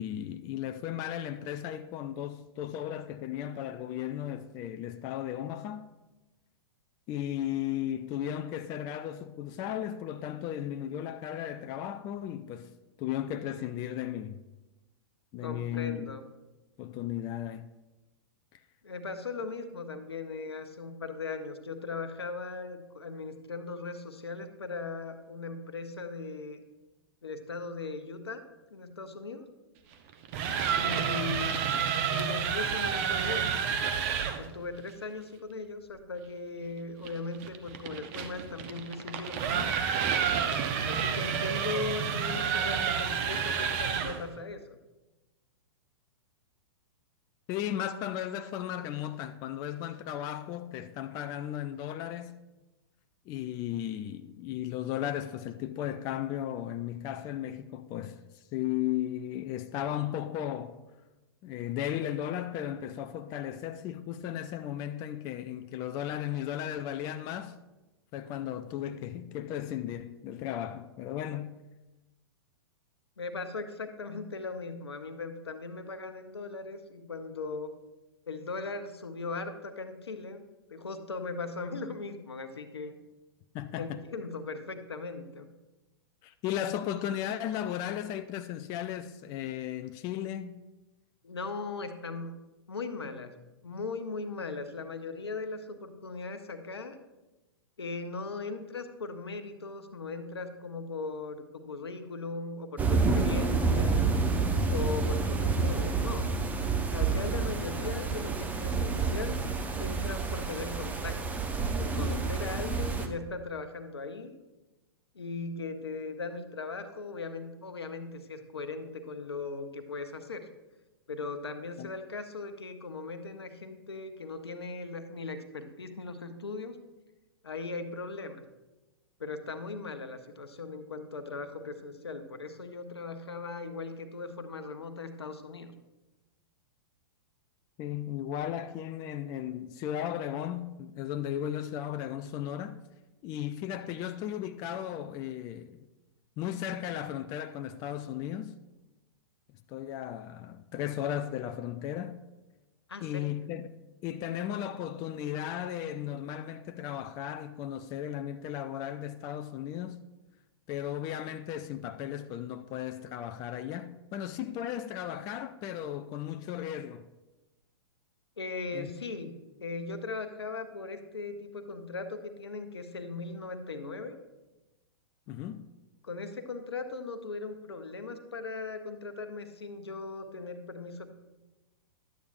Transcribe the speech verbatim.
y, y le fue mal en la empresa ahí con dos, dos obras que tenían para el gobierno, este, el estado de Omaha, y tuvieron que cerrar dos sucursales, por lo tanto disminuyó la carga de trabajo y pues tuvieron que prescindir de mi, de mi Comprendo. oportunidad ahí. Me pasó lo mismo también eh, hace un par de años. Yo trabajaba administrando redes sociales para una empresa de, del estado de Utah, en Estados Unidos. Y la empresa me fue bien. Estuve tres años con ellos hasta que, obviamente, pues como les fue mal, también decidí pasa eso. Sí, más cuando es de forma remota, cuando es buen trabajo, te están pagando en dólares y, y los dólares, pues el tipo de cambio, en mi caso en México, pues sí estaba un poco eh, débil el dólar, pero empezó a fortalecerse y justo en ese momento en que, en que los dólares, mis dólares valían más, fue cuando tuve que, que prescindir del trabajo. Pero bueno, Me pasó exactamente lo mismo. A mí me- también me pagan en dólares y cuando el dólar subió harto acá en Chile, justo me pasó a mí lo mismo, así que entiendo perfectamente. ¿y las oportunidades laborales ahí presenciales eh, en Chile? No, están muy malas, muy, muy malas. La mayoría de las oportunidades acá eh, no entras por méritos, no entras como por tu currículum o por tu experiencia o por tus skills, no. Acá la mayoría de las entras por tener contactos, por conocer a alguien que ya está trabajando ahí y que te dan el trabajo, obviamente, obviamente si es coherente con lo que puedes hacer. Pero también se da el caso de que como meten a gente que no tiene la- ni la expertise ni los estudios, ahí hay problemas. Pero está muy mala la situación en cuanto a trabajo presencial. Por eso yo trabajaba igual que tú de forma remota en Estados Unidos. Sí, igual aquí en, en- en Ciudad Obregón, es donde vivo yo, Ciudad Obregón, Sonora. Y fíjate, yo estoy ubicado eh, muy cerca de la frontera con Estados Unidos. Estoy a tres horas de la frontera. Ah, Y, cerca. te- y tenemos la oportunidad de normalmente trabajar y conocer el ambiente laboral de Estados Unidos, pero obviamente sin papeles pues no puedes trabajar allá. Bueno, sí puedes trabajar, pero con mucho riesgo. Eh, Eh, sí, eh, yo trabajaba por este tipo de contrato que tienen, que es el mil noventa y nueve. ujú. Con ese contrato no tuvieron problemas para contratarme sin yo tener permiso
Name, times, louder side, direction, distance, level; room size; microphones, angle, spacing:
voice 1, 0.0-5.9 7.1-12.7 13.0-14.4 15.3-16.2 16.8-17.7 18.5-18.6 47.5-52.4 53.3-60.8 61.4-67.6 68.1-71.6 83.5-84.0 86.2-90.6 121.8-121.9 137.8-142.8 143.2-145.8 146.4-148.6 149.7-152.2 153.0-153.6 154.0-160.0 160.7-167.1 168.7-168.9 175.3-175.6, left 11 dB, 30° left, 0.3 m, -35 dB
voice 2, 15.4-16.3 18.8-26.6 27.2-29.5 30.7-31.6 32.1-33.6 34.4-39.7 40.8-44.8 73.2-77.7 78.3-80.4 80.7-83.0 83.8-85.5 91.2-92.3 92.7-93.3 93.6-97.0 97.8-104.0 104.7-106.3 106.9-109.5 109.8-111.4 111.8-114.4 115.1-120.5 121.1-126.8 127.4-128.4 129.2-135.7 152.9-153.3 168.4-174.2 176.0-181.1, left 4 dB, 80° left, 0.8 m, -38 dB
sound 1, 30.1-34.4 37.0-44.3, right 7 dB, 40° right, 0.8 m, -30 dB
sound 2, 102.8-113.1, right 4 dB, 10° right, 0.7 m, -29 dB
11.5 x 8.4 x 2.6 m
figure-of-eight pair, 110°, 13 cm